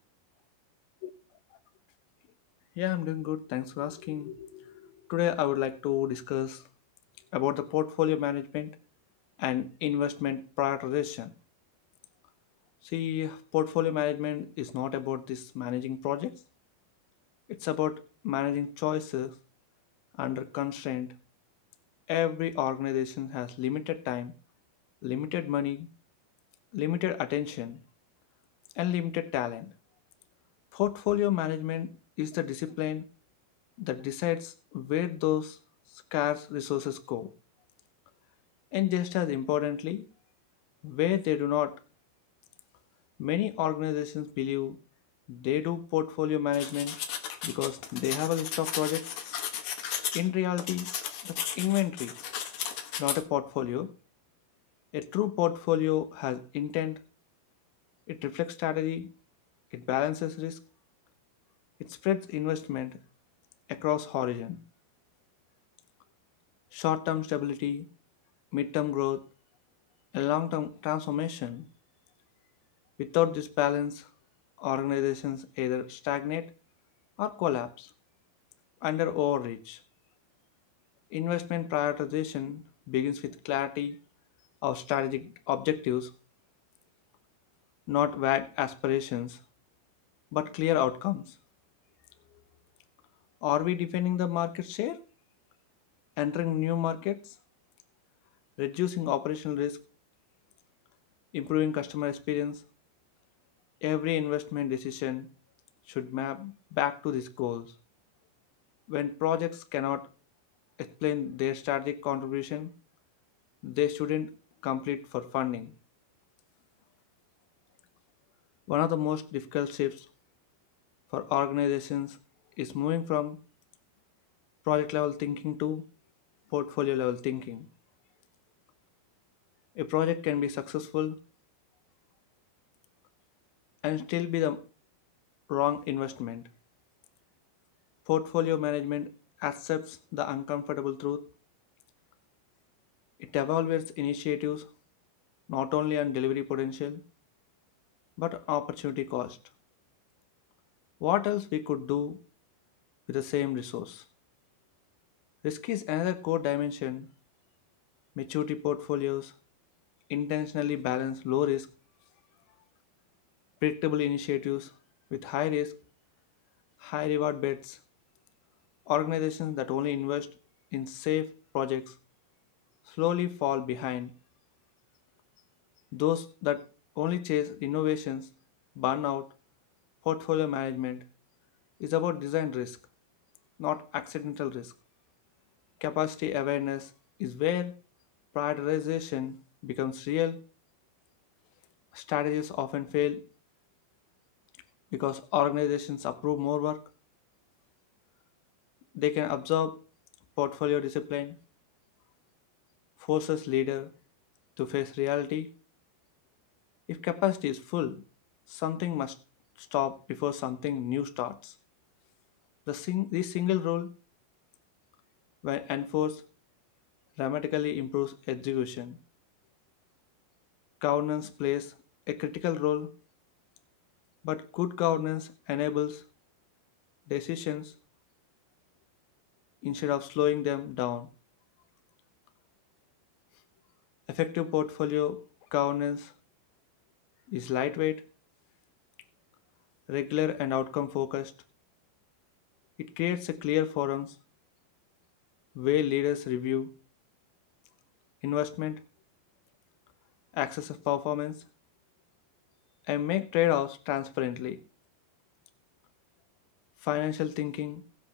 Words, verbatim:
Yeah, I'm doing good. Thanks for asking. Today, I would like to discuss about the portfolio management and investment prioritization. See, portfolio management is not about this managing projects. It's about managing choices under constraint. Every organization has limited time, limited money, limited attention, and limited talent. Portfolio management is the discipline that decides where those scarce resources go. And just as importantly, where they do not, many organizations believe they do portfolio management because they have a list of projects. In reality, that's inventory, not a portfolio. A true portfolio has intent, it reflects strategy, it balances risk, it spreads investment across horizon, short-term stability, mid-term growth, and long-term transformation. Without this balance, organizations either stagnate or collapse under overreach. Investment prioritization begins with clarity of strategic objectives, not vague aspirations, but clear outcomes. Are we defending the market share, entering new markets, reducing operational risk, improving customer experience? Every investment decision should map back to these goals. When projects cannot explain their strategic contribution, they shouldn't complete for funding. One of the most difficult shifts for organizations is moving from project level thinking to portfolio level thinking. A project can be successful and still be the wrong investment. Portfolio management accepts the uncomfortable truth. It evaluates initiatives not only on delivery potential but opportunity cost. What else we could do with the same resource? Risk is another core dimension. Maturity portfolios intentionally balance low risk, predictable initiatives with high risk, high reward bets. Organizations that only invest in safe projects slowly fall behind. Those that only chase innovations burn out. Portfolio management is about design risk, not accidental risk. Capacity awareness is where prioritization becomes real. Strategies often fail because organizations approve more work. They can absorb portfolio discipline, forces leader to face reality. If capacity is full, something must stop before something new starts. The sing- this single rule, when enforced, dramatically improves execution. Governance plays a critical role, but good governance enables decisions instead of slowing them down. Effective portfolio governance is lightweight, regular, and outcome focused. It creates a clear forums where leaders review investment, access performance, and make trade offs transparently. Financial thinking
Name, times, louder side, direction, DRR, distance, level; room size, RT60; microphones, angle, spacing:
voice 1, 2.8-4.7 5.1-6.6 7.3-8.7 9.4-11.3 12.9-16.3 17.6-19.3 20.2-21.1 22.1-24.3 25.0-25.9 26.7-27.8 28.8-29.7 30.7-31.9 32.2-33.1 33.8-35.6 36.1-37.3 38.7-40.0 40.8-41.7 43.2-44.8 45.3-47.0 47.4-49.1 50.1-50.9 51.2-52.1 53.0-53.9 54.9-57.0 58.1-59.1 59.7-60.6 61.9-62.9 63.7-64.6 66.7-67.9 68.5-69.2 70.1-71.6 73.0-74.0 74.6-76.5 77.2-77.9 78.8-79.8 81.1-82.6 82.9-84.0 84.6-86.1 87.9-89.4 90.3-91.2 93.4-95.0 96.2-97.2 98.6-99.8 101.3-102.6 103.8-105.3 105.9-107.7 108.9-110.1 110.8-112.7 113.6-114.3 114.6-115.7 118.7-120.1 121.1-122.2 122.6-123.4 124.7-125.8 126.5-127.7 129.8-131.2 133.8-134.6 135.5-136.4 138.1-139.1 139.4-141.2 143.2-144.7 145.5-147.0 148.2-149.4 151.0-152.2 153.1-154.0 155.4-157.1 158.2-159.3 160.1-161.7 163.6-164.7 165.1-165.7 166.8-167.8 168.9-170.3 170.7-171.8 172.9-174.1 175.9-176.6 177.0-178.3 178.8-179.3 180.1-181.0 181.8-182.8 183.6-184.7 185.8-186.9 187.2-187.7 188.3-189.4 189.6-190.4 191.9-193.2 194.9-196.8 198.9-199.8 200.4-201.4 203.1-203.9 204.6-205.5 206.9-208.0 208.5-209.1 209.7-211.5 212.7-213.9 215.4-216.2 217.2-219.0 220.8-221.7 222.1-222.9 224.2-226.0 227.1-227.7 229.6-231.1 234.1-235.2 235.5-236.1 237.3-238.0 239.9-241.3 242.8-244.1 245.6-246.7 248.2-248.8 250.3-251.4 252.9-254.6 256.8-257.8, left 12 dB, 85° left, 8 dB, 2.1 m, -30 dB
sound 1, 46.5-50.2 50.6-53.2, left 9 dB, 70° left, 3.0 m, -35 dB
22.0 x 7.9 x 3.3 m, 0.35 s
omnidirectional pair, 5.7 m